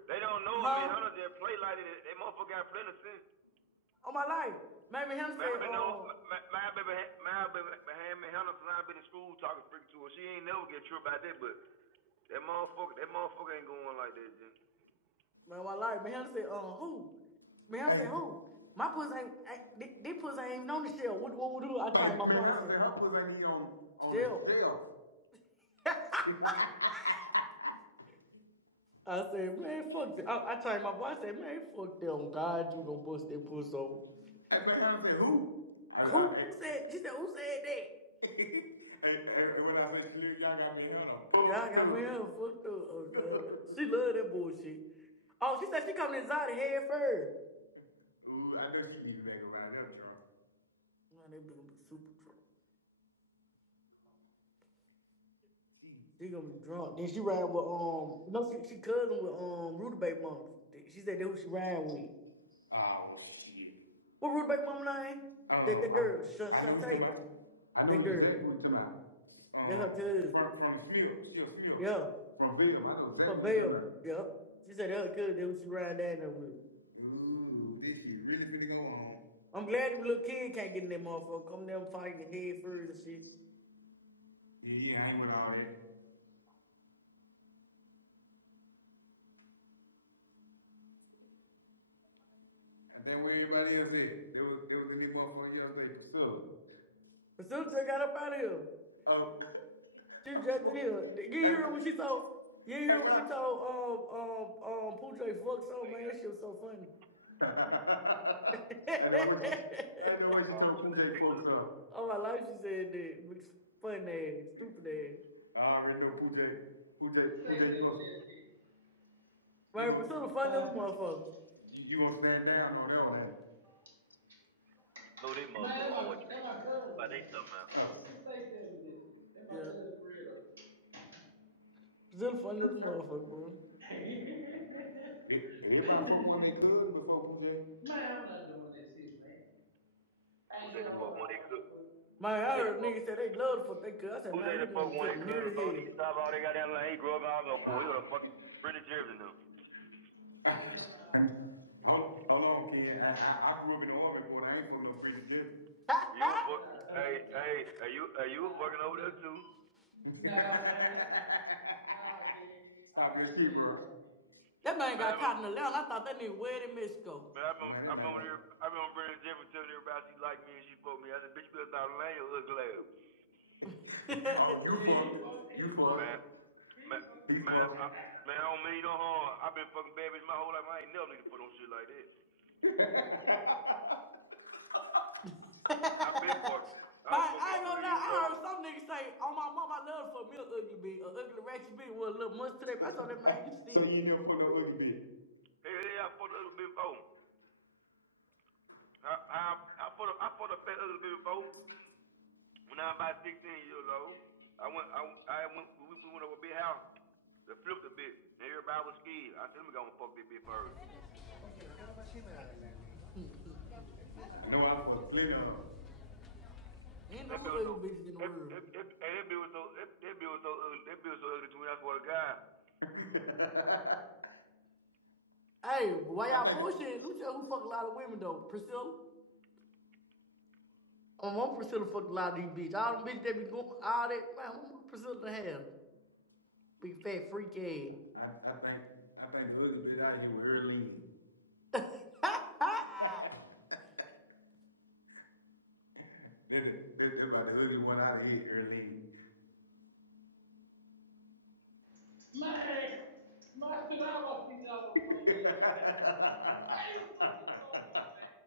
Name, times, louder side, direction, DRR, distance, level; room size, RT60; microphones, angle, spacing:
voice 1, 0.0-3.2 5.4-11.6 12.3-14.5 105.8-106.1 109.2-109.6 110.5-110.7 111.1-111.4 125.2-126.2 127.0-127.7 140.6-141.6 142.5-142.9 144.3-148.2 148.6-149.3 156.1-156.6 156.9-159.5 165.0-165.3 167.3-172.8 176.0-176.2 176.8-177.0 177.4-177.9 178.3-182.1 186.0-186.6 187.0-188.4 195.6-197.0 199.0-201.5 202.7-204.2 204.6-206.8 207.5-208.1 208.4-210.7 217.3-217.8 218.2-222.4, right 12 dB, 45° right, 15 dB, 0.3 m, -40 dB
voice 2, 0.5-0.9 4.0-4.6 4.9-6.0 15.5-17.1 17.7-18.3 18.8-22.7 24.1-24.4 25.8-26.6 26.9-27.3 29.1-34.0 36.0-37.9 41.5-44.8 45.4-47.3 51.1-52.0 56.2-60.5 60.7-62.1 64.2-65.2 65.7-67.0 67.9-68.3 69.6-70.3 71.8-72.1 73.3-74.3 74.7-76.6 79.5-83.2 97.5-98.7 100.2-102.2 102.7-106.9 108.9-110.3 111.9-113.4 113.8-115.2 119.7-121.3 129.4-129.7 132.1-133.6 142.2-145.8 155.9-156.5 164.6-167.2 173.6-173.7 174.1-174.6 185.8-185.9 187.1-193.3 213.1-213.8 217.1-218.5 225.6-228.9 231.2-235.7 236.8-237.9 241.7-241.9 242.1-243.2, left 1 dB, 5° right, 5 dB, 0.8 m, -37 dB
voice 3, 17.6-18.1 21.9-23.7 24.0-24.7 26.6-28.4 29.9-30.0 34.2-35.5 35.9-36.5 38.2-42.0 43.1-43.8 48.2-50.2 55.8-56.0 62.7-63.7 65.5-66.0 66.5-67.1 67.7-68.9 69.3-69.9 70.3-71.8 72.4-73.8 76.9-79.2 83.1-86.1 90.7-91.0 92.4-92.5 92.7-96.4 96.7-96.8 99.1-99.6 99.9-100.2 100.6-100.7 101.4-101.6 102.9-103.2 107.2-108.5 109.0-109.4 110.0-111.7 114.6-114.7 115.5-116.6 117.0-117.9 119.8-120.0 121.6-123.3 127.7-127.9 129.2-129.3 131.6-132.2 132.6-132.9 135.3-137.6 140.9-141.1 146.8-146.9 147.5-148.0 149.5-155.6 159.9-162.3 163.0-163.8 167.6-168.2 173.6-175.0 175.6-176.0 177.3-177.7 182.6-184.0 184.4-185.2 192.8-192.9 193.2-193.4 193.7-195.0 198.7-198.8 202.5-202.7 206.0-206.1 211.5-211.6 211.9-212.0 212.6-212.7 214.0-215.6 222.9-224.4 226.3-226.6 238.1-238.8 239.2-241.0 243.0-243.5 245.1-245.2 246.0-249.3 249.6-249.7 250.0-252.2 255.3-256.8 257.2-258.0, left 1 dB, 85° left, 11 dB, 0.4 m, -33 dB
voice 4, 117.4-118.1 120.4-120.7 125.3-127.4 127.7-128.9 129.3-130.6 130.9-131.2 133.8-135.1 135.4-135.6 135.8-136.4 137.8-139.4 140.5-141.8 145.1-145.2 147.6-147.9 150.4-151.2 153.1-153.3 156.5-157.5 158.4-159.0 159.3-159.5 160.2-161.2 161.9-162.6 162.9-163.9 174.7-176.1 176.8-177.2 177.7-178.0 251.8-255.8 256.7-257.2 257.6-258.3, right 1 dB, 75° right, 0 dB, 1.7 m, -42 dB
sound 1, 210.4-217.7, left 5 dB, 15° left, 0.5 m, -51 dB
5.8 x 4.1 x 6.0 m, 1.0 s
figure-of-eight pair, 90°, 0 cm